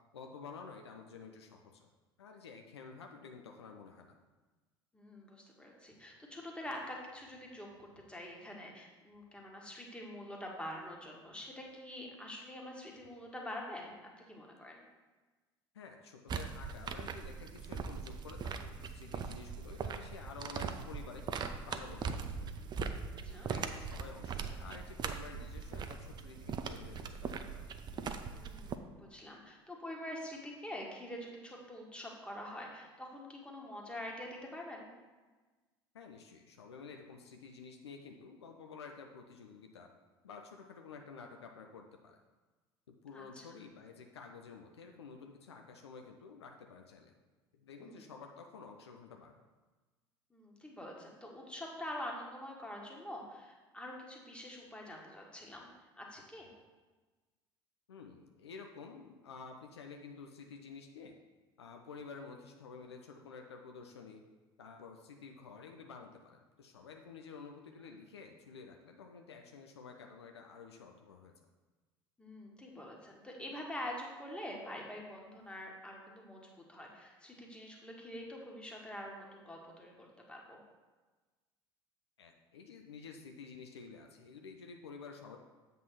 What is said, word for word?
গল্প বানানো এটা আমাদের জন্য একটু সহজ হয়। আর যে একঘেয়েমি ভাব এটা কিন্তু তখন আর মনে হয় না। হুম, বুঝতে পেরেছি। তো ছোটদের আঁকা কিছু যদি যোগ করতে চাই এখানে, উম কেননা স্মৃতির মূল্যটা বাড়ানোর জন্য, সেটা কি আসলেই আমার স্মৃতির মূল্যটা বাড়বে? আপনি কি মনে করেন? হ্যাঁ, ছোটদের আঁকা বা এই যে লেখা কিছু এরকম যোগ করে দিলে যে, যে জিনিসগুলো এটা সে আরো অনেক পরিবারে কিন্তু ভালোভাবে শিখবে। আচ্ছা। এতে সবাই অংশ নেয়। আর এই যে পরিবারের নিজস্ব একটা ছোট রীতি কিন্তু গড়ে তুলতে তখন পারে। হুম, বুঝলাম। তো পরিবারের স্মৃতিকে ঘিরে যদি ছোট্ট উৎসব করা হয়, তখন কি কোনো মজার আইডিয়া দিতে পারবেন? হ্যাঁ, নিশ্চয়ই। সবাই মিলে এরকম স্মৃতির জিনিস নিয়ে কিন্তু গল্প বলার একটা প্রতিযোগিতা বা ছোটখাটো কোনো একটা নাটক আপনারা করতে পারেন। তো পুরোনো আচ্ছা। ছবি বা এই যে কাগজের মধ্যে এরকম নতুন কিছু আঁকার সময় কিন্তু রাখতে পারেন চাইলে। দেখবেন যে হুম, সবার তখন অংশগ্রহণটা বাড়বে। হুম, ঠিক বলেছেন। তো উৎসবটা আরো আনন্দময় করার জন্য আরো কিছু বিশেষ উপায় জানতে চাচ্ছিলাম। আছে কি? হুম, এইরকম আ আপনি চাইলে কিন্তু স্মৃতির জিনিস নিয়ে আ পরিবারের মধ্যে সবাই মিলে ছোট কোনো একটা প্রদর্শনী, তারপর স্মৃতির ঘর এগুলি বানাতে পারেন। তো সবাই এরকম নিজের অনুভূতিগুলি লিখে ঝুলিয়ে রাখলে তখন কিন্তু একসঙ্গে সময় কাটানো এটা আরো বেশি অর্থবহ হয়ে যায়। হুম, ঠিক বলেছেন। তো এভাবে আয়োজন করলে পারিবারিক বন্ধন আর আরো কিন্তু মজবুত হয়। স্মৃতির জিনিসগুলো ঘিরেই তো ভবিষ্যতের আরো নতুন গল্প তৈরি করতে পারবো। হ্যাঁ, এই যে নিজের স্মৃতি জিনিসটা এগুলি আছে, এগুলি যদি পরিবারের সবাই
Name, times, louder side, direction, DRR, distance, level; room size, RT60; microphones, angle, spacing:
voice 1, 0.1-1.9 2.2-4.2 15.7-22.7 23.2-27.8 35.9-39.9 40.2-42.2 43.0-47.1 47.5-49.3 57.9-61.2 61.6-64.2 64.6-71.5 82.2-85.4, left 5 dB, 75° left, 3 dB, 0.6 m, -51 dB
voice 2, 4.9-13.9 14.3-14.8 23.2-23.5 28.3-34.9 43.1-43.4 47.8-48.1 50.3-55.7 56.0-56.5 72.2-76.4 76.7-80.6, left 1 dB, 5° left, -1 dB, 1.6 m, -46 dB
sound 1, 16.3-28.8, right 6 dB, 30° right, 0.5 m, -41 dB
7.7 x 3.6 x 5.7 m, 1.3 s
figure-of-eight pair, 65°, 14 cm